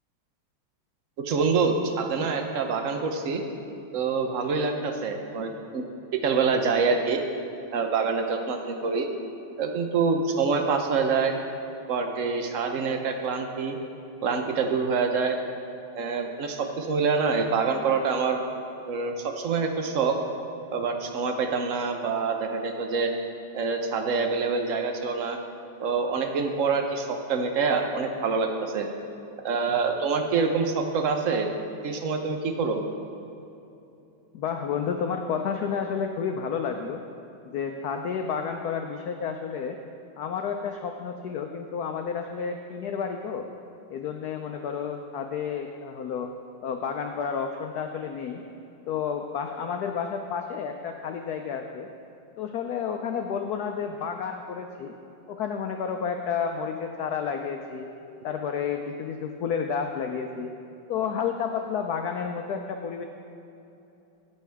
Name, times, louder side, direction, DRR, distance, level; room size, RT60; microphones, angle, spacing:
voice 1, 1.2-3.4 3.9-5.9 6.2-7.2 7.7-9.1 9.6-11.3 11.9-13.8 14.2-15.4 15.9-18.4 18.9-20.2 20.7-23.1 23.5-25.4 25.8-28.9 29.4-31.5 31.8-32.8, right 5 dB, 60° right, 4 dB, 0.8 m, -26 dB
voice 2, 34.3-37.0 37.5-39.8 40.2-43.5 43.9-46.3 46.6-48.4 48.9-51.9 52.4-54.9 55.3-57.9 58.2-60.5 60.9-63.0, left 6 dB, 90° left, 5 dB, 0.8 m, -31 dB
14.0 x 9.2 x 3.5 m, 2.9 s
omnidirectional pair, 2.3 m